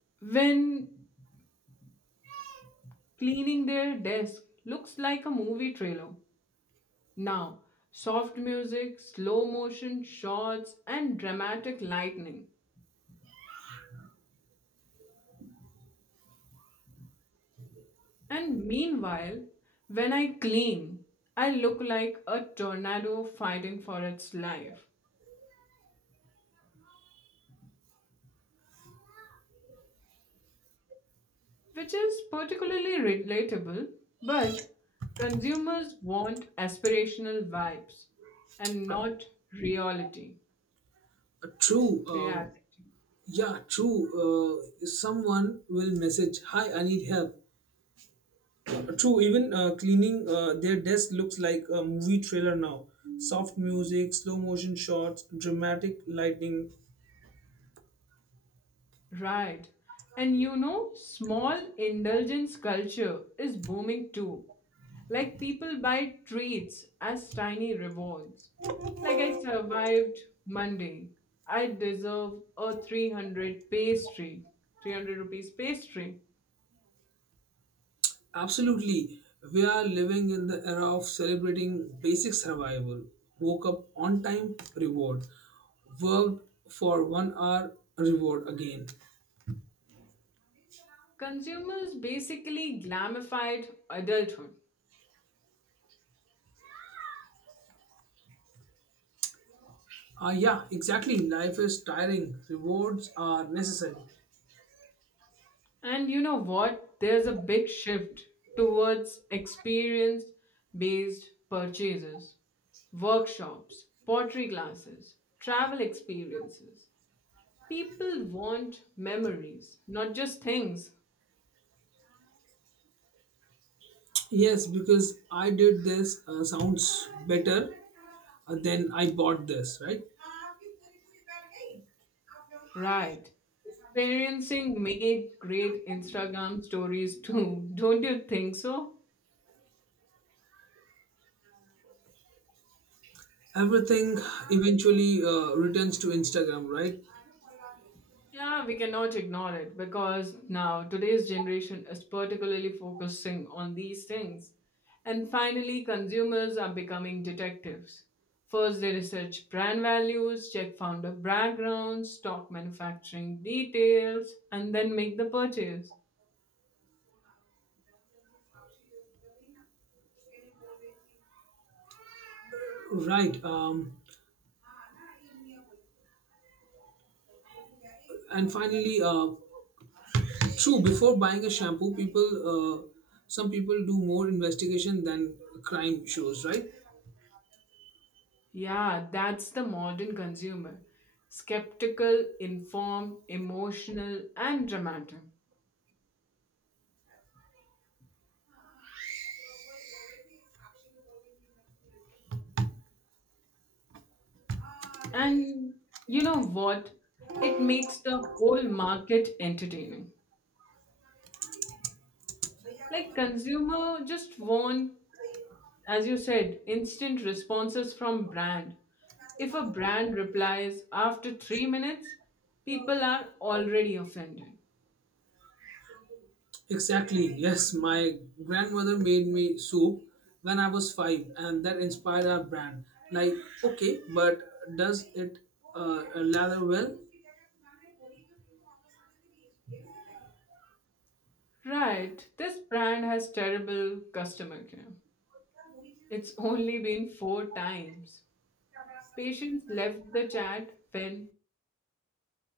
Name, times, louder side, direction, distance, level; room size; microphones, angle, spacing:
voice 1, 0.2-0.9 3.2-4.4 4.7-6.2 7.2-7.6 7.9-12.4 18.3-19.5 19.9-21.0 21.4-24.8 31.7-33.9 34.2-34.7 35.2-38.0 38.6-39.2 39.5-40.3 42.1-42.4 59.1-59.7 60.2-64.4 65.1-68.3 69.0-71.1 71.5-74.4 74.8-76.1 91.2-94.5 105.8-108.2 108.6-110.3 110.7-112.3 112.9-113.8 114.1-115.1 115.4-116.7 117.7-118.7 119.0-120.9 132.7-133.2 133.9-138.9 148.3-154.5 155.0-158.0 158.5-165.9 188.5-190.8 191.3-195.3 205.1-205.7 206.1-206.9 207.4-210.1 212.9-214.9 215.8-218.7 219.4-222.1 222.7-224.5 241.6-244.9 246.1-248.2 249.2-250.7 250.9-251.3, equal, 10° left, 0.4 m, -31 dB
voice 2, 2.3-2.7 13.4-13.9 15.0-15.1 15.4-15.5 18.3-18.4 24.6-24.8 25.3-25.4 29.2-29.3 34.3-34.6 35.2-35.4 38.2-38.3 38.6-39.0 40.0-40.1 41.6-42.4 43.3-47.3 48.7-56.7 60.1-60.2 64.9-65.0 68.6-69.4 69.7-69.8 74.8-74.9 78.0-79.1 79.4-83.0 83.4-85.3 85.9-86.4 86.7-87.7 88.0-88.9 89.5-89.6 90.0-90.1 90.7-90.8 96.6-97.3 99.6-104.1 108.5-108.6 124.1-130.7 131.3-131.8 132.3-133.1 133.9-134.0 143.5-147.8 168.6-169.0 169.4-169.5 170.3-170.9 172.0-173.9 174.7-175.6 176.7-176.9 177.5-179.6 180.0-182.8 183.3-187.0 198.8-200.2 201.1-201.2 202.3-202.7 204.5-205.3 206.2-206.4 207.2-208.4 211.4-211.8 212.6-212.9 215.2-215.5 219.2-219.6 222.0-222.1 222.7-222.9 225.6-226.0 226.7-230.0 230.4-235.3 235.6-237.3 237.8-238.2 239.7-240.2 245.6-245.9 248.7-249.0, right 5 dB, 70° right, 0.4 m, -29 dB
2.7 x 2.3 x 2.7 m
head